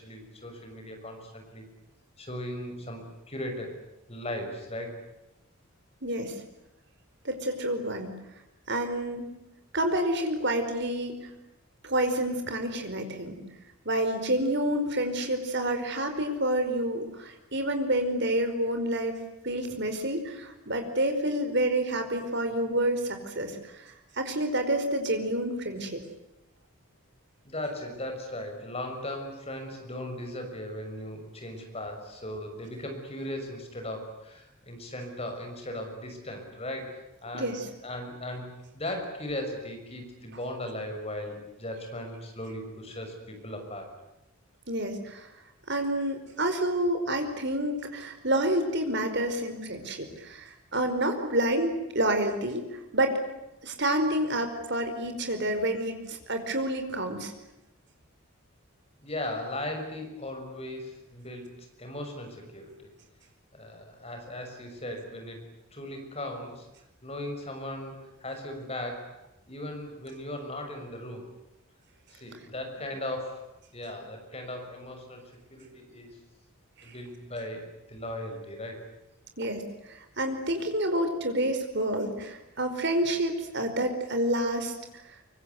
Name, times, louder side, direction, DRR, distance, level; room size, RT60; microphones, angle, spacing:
voice 1, 0.0-1.7 2.2-3.7 4.1-5.0 27.4-37.6 37.8-43.9 59.0-62.9 63.5-65.4 65.7-66.7 67.0-69.1 69.5-71.3 72.1-73.5 73.7-76.2 76.8-78.8, left 1 dB, 25° left, 4 dB, 6.1 m, -37 dB
voice 2, 6.0-6.3 7.2-8.1 8.7-9.3 9.7-11.2 11.8-13.4 13.8-19.2 19.4-23.5 23.8-26.0 37.3-37.6 44.7-45.3 45.7-52.7 52.9-53.2 53.6-57.3 79.4-79.6 79.9-84.7, right 1 dB, 50° right, 6 dB, 5.0 m, -28 dB
24.5 x 24.5 x 9.5 m, 0.93 s
head